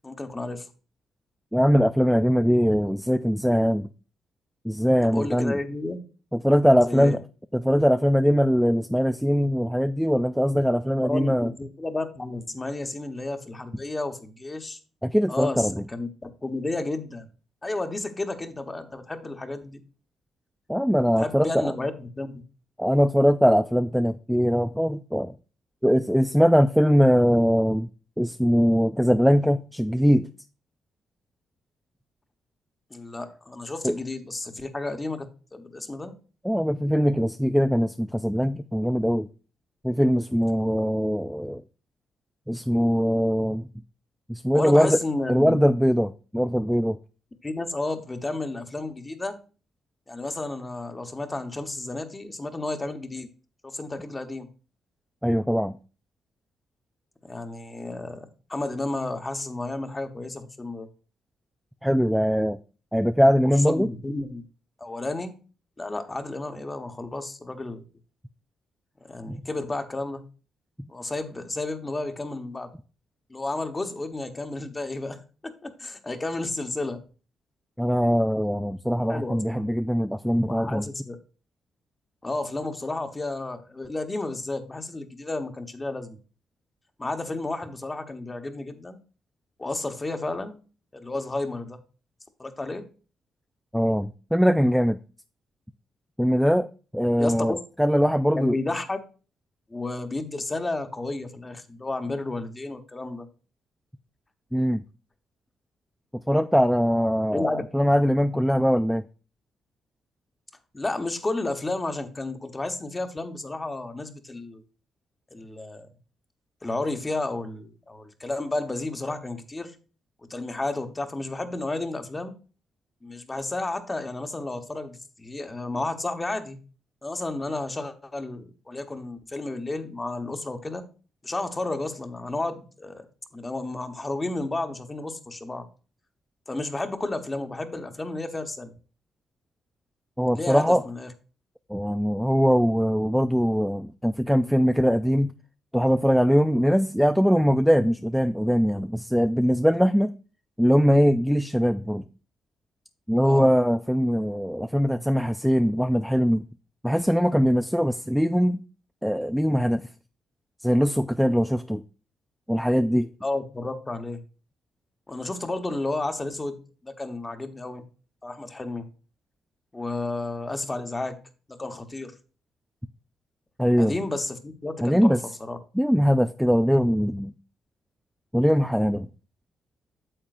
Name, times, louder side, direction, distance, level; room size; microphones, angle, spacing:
voice 1, 0.0-0.7 5.0-6.0 6.9-7.2 11.0-14.8 15.3-17.3 17.6-19.8 21.2-22.3 32.9-36.1 44.5-45.6 47.4-49.4 50.1-53.3 53.6-54.5 57.2-60.9 63.5-64.4 64.8-65.3 65.8-67.8 69.0-70.2 70.9-72.7 73.3-77.0 79.1-79.8 80.4-81.2 82.2-86.2 87.0-89.0 89.6-90.6 90.9-91.8 92.4-92.9 97.2-97.6 98.3-99.0 99.7-103.3 107.3-107.6 110.7-114.6 115.3-115.9 116.6-119.7 120.3-122.4 123.0-126.6 127.0-130.8 131.2-133.1 133.3-135.7 136.5-138.7 140.3-141.1 153.2-153.5 163.2-164.2 165.1-167.8 168.2-168.9 169.7-171.2 171.5-172.1 173.8-175.1 175.4-175.6, left 2 dB, 20° left, 1.1 m, -32 dB
voice 2, 1.5-3.9 4.6-5.6 6.3-7.2 7.5-11.5 15.0-15.7 20.7-21.6 22.8-25.3 25.8-27.9 28.2-30.3 33.8-34.0 36.4-39.3 39.8-41.6 42.5-43.6 44.3-45.0 45.3-47.0 55.2-55.8 61.8-62.6 62.9-63.9 69.3-69.4 77.8-80.8 93.7-95.0 96.2-98.6 104.5-104.8 106.3-109.1 140.2-140.8 141.7-145.3 145.7-150.1 150.6-152.0 153.1-156.4 156.8-158.6 159.0-159.8 160.6-161.8 162.5-163.1 173.6-173.9 174.8-175.2 175.8-177.3 178.3-179.1, equal, ahead, 0.3 m, -21 dB
8.9 x 7.1 x 2.5 m
cardioid pair, 90°, 0 cm